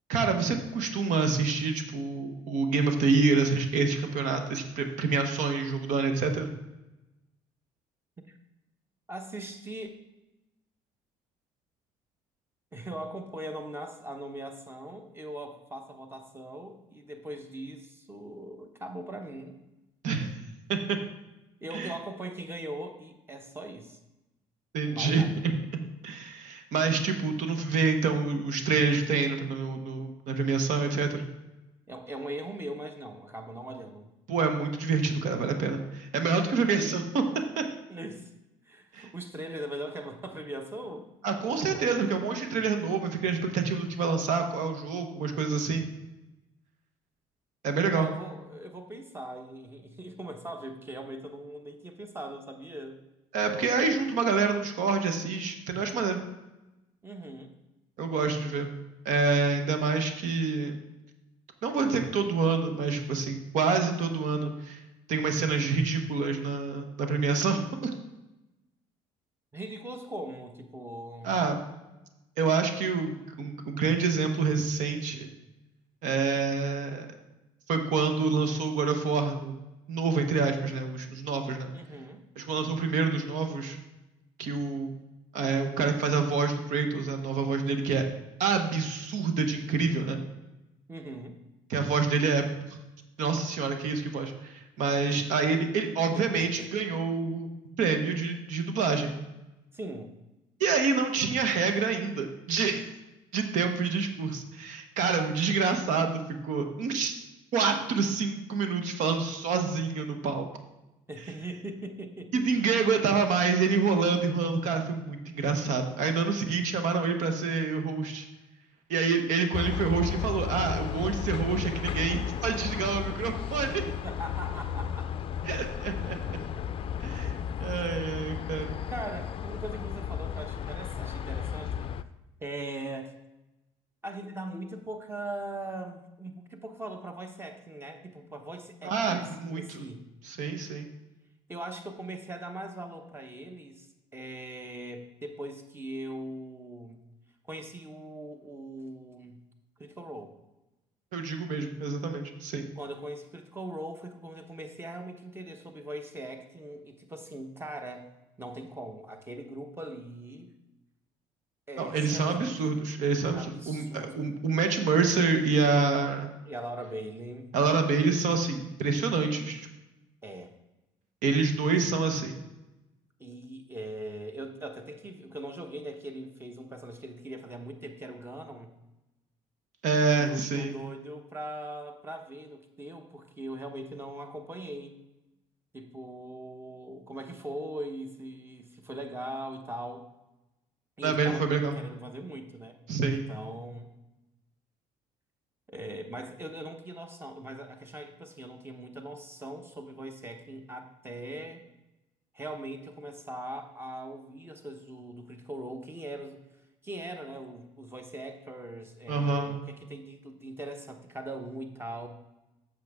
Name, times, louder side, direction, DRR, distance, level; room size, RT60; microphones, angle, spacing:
voice 1, 0.1-6.5 20.0-20.4 20.7-21.0 21.7-21.9 24.7-25.5 26.0-31.3 34.3-37.2 37.6-37.7 38.9-39.1 41.2-45.9 47.6-48.1 53.3-56.2 58.0-58.7 59.0-60.8 61.6-64.8 65.1-67.9 71.2-71.6 72.4-75.3 76.0-77.1 77.7-79.5 79.9-81.7 82.4-83.8 84.4-84.9 85.3-88.0 88.4-90.2 91.7-92.7 93.2-97.5 97.8-99.1 100.6-102.8 103.3-107.1 107.5-110.5 112.3-118.2 118.9-123.8 125.5-126.4 127.0-127.3 127.6-128.7 138.8-139.9 140.2-140.9 151.1-152.6 161.8-166.3 167.5-169.7 171.2-172.4 179.8-180.7 191.0-191.7 192.9-193.3 209.1-209.6, right 5 dB, 75° right, 7 dB, 1.0 m, -27 dB
voice 2, 9.1-9.9 12.7-19.6 21.6-24.0 24.9-25.5 31.9-34.1 37.9-38.3 38.6-41.1 41.5-41.9 47.9-53.0 57.0-57.5 69.5-71.4 81.7-82.3 90.9-91.4 95.1-95.3 96.1-96.7 99.7-100.2 111.1-112.4 123.7-125.1 127.2-127.3 128.9-131.9 132.4-133.1 134.0-140.1 141.5-147.0 147.5-149.4 149.8-150.3 152.8-158.1 158.4-160.5 161.7-162.5 163.3-164.2 166.5-167.5 170.2-170.5 171.7-171.9 173.2-178.7 180.1-185.0 185.7-190.1 191.0-192.8 193.1-193.9 195.7-201.6 202.3-206.4 206.8-212.1, right 1 dB, 20° right, 6 dB, 1.0 m, -40 dB
sound 1, 119.5-132.0, left 9 dB, 45° left, 0.4 m, -34 dB
7.7 x 6.2 x 3.6 m, 0.98 s
supercardioid pair, 80°, 13 cm